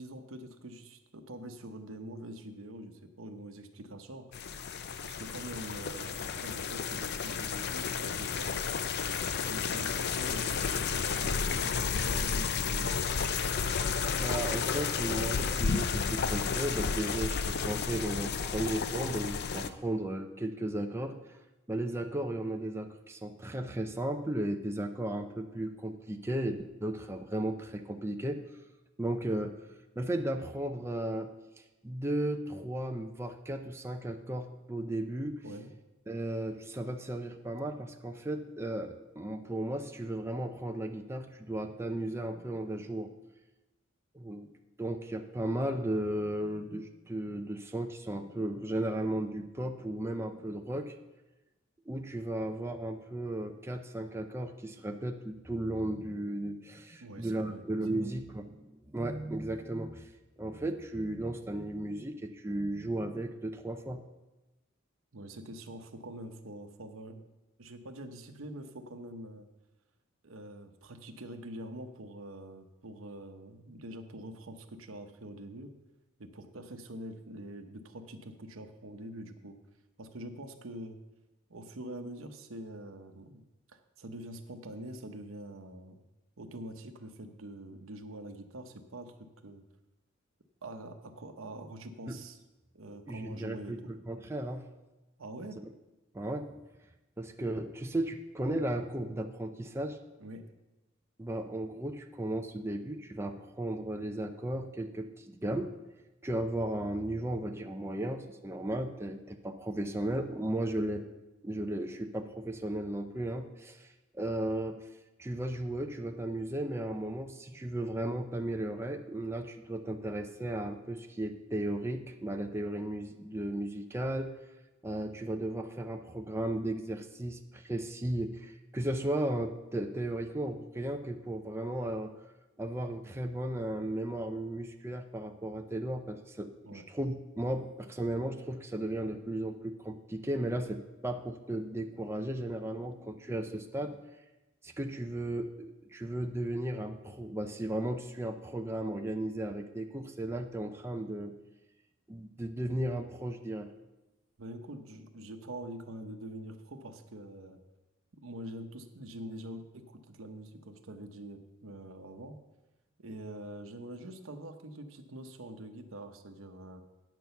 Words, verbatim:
Disons peut-être que je suis tombé sur des mauvaises vidéos, je sais pas, une mauvaise explication. C'est quand même Ah, en fait, moi, si je te comprends, donc déjà, je peux commencer dans un premier temps, donc, apprendre euh, quelques accords. Bah, les accords, il y en a des accords qui sont très très simples et des accords un peu plus compliqués et d'autres euh, vraiment très compliqués. Donc, euh, le fait d'apprendre euh, deux, trois, voire quatre ou cinq accords au début, Ouais. euh, ça va te servir pas mal parce qu'en fait, euh, pour moi, si tu veux vraiment apprendre la guitare, tu dois t'amuser un peu en la jouant. Donc, il y a pas mal de, de, de- de sons qui sont un peu généralement du pop ou même un peu de rock, où tu vas avoir un peu quatre cinq accords qui se répètent tout le long du, Ouais, de c'est la, vrai, de la musique, effectivement. quoi. Ouais, exactement. En fait, tu lances ta musique et tu joues avec deux, trois fois. Ouais, c'est question, faut quand même, faut, faut avoir, je vais pas dire discipline, mais faut quand même euh, euh, pratiquer régulièrement pour, euh, pour euh, déjà pour reprendre ce que tu as appris au début et pour perfectionner les deux, trois petites notes que tu apprends au début, du coup. Parce que je pense que au fur et à mesure, c'est, euh, ça devient spontané, ça devient automatique le fait de, de jouer à la guitare. C'est pas un truc que, à, à quoi, à quoi tu penses euh, Je comment dirais jouer et plutôt tout. le contraire, hein. Ah ouais? Ça- Ah ouais. Parce que tu sais, tu connais la courbe d'apprentissage. Oui. Bah, en gros, tu commences au début, tu vas apprendre les accords, quelques petites gammes. Tu vas avoir un niveau, on va dire, moyen, ça c'est normal, t'es t'es pas professionnel. Moi, je l'ai, je l'ai, je suis pas professionnel non plus, hein. Euh, Tu vas jouer, tu vas t'amuser, mais à un moment, si tu veux vraiment t'améliorer, là, tu dois t'intéresser à un peu ce qui est théorique, bah, la théorie mus- de musicale. Euh, tu vas devoir faire un programme d'exercice précis, que ce soit euh, thé- théoriquement ou rien que pour vraiment euh, avoir une très bonne euh, mémoire musculaire par rapport à tes doigts. Parce que ça- je Ouais. trouve, moi, personnellement, je trouve que ça devient de plus en plus compliqué, mais là, c'est pas pour te décourager généralement quand tu es à ce stade. Si que tu veux, tu veux devenir un pro, bah, si vraiment tu suis un programme organisé avec des cours, c'est là que tu es en train de, de devenir un pro, je dirais. Ben écoute, j- j'ai pas envie quand même de devenir pro parce que euh, moi j'aime tous, j'aime déjà écouter de la musique comme je t'avais dit euh, avant. Et euh, j'aimerais juste avoir quelques petites notions de guitare, c'est-à-dire euh,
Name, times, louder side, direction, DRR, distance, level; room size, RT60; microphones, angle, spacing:
voice 1, 0.0-4.3 5.0-8.7 9.3-13.0 35.4-35.7 57.0-57.6 57.9-58.1 65.1-67.2 67.6-69.5 70.2-75.7 76.2-79.6 80.0-81.0 81.5-83.4 83.7-86.0 86.4-89.1 89.4-89.6 90.6-92.4 92.7-93.9 95.2-95.6 100.2-100.4 136.6-136.9 154.4-157.6 158.1-162.3 163.0-166.8, right 1 dB, 80° right, 6 dB, 0.9 m, -45 dB
sound 1, 4.3-19.7, left 6 dB, 55° left, 0.5 m, -32 dB
voice 2, 14.2-21.4 21.7-28.4 29.0-29.6 30.0-31.3 31.8-35.4 36.1-43.1 44.1-44.5 44.8-50.9 51.9-60.1 60.4-64.0 92.1-92.2 93.1-94.6 95.6-95.7 96.1-96.5 97.2-100.0 101.2-105.7 106.2-111.1 111.4-114.8 115.2-124.3 124.8-132.1 132.6-144.0 144.6-151.3 152.1-153.7, right 1 dB, 15° right, 4 dB, 0.5 m, -35 dB
9.1 x 6.1 x 6.8 m, 1.0 s
head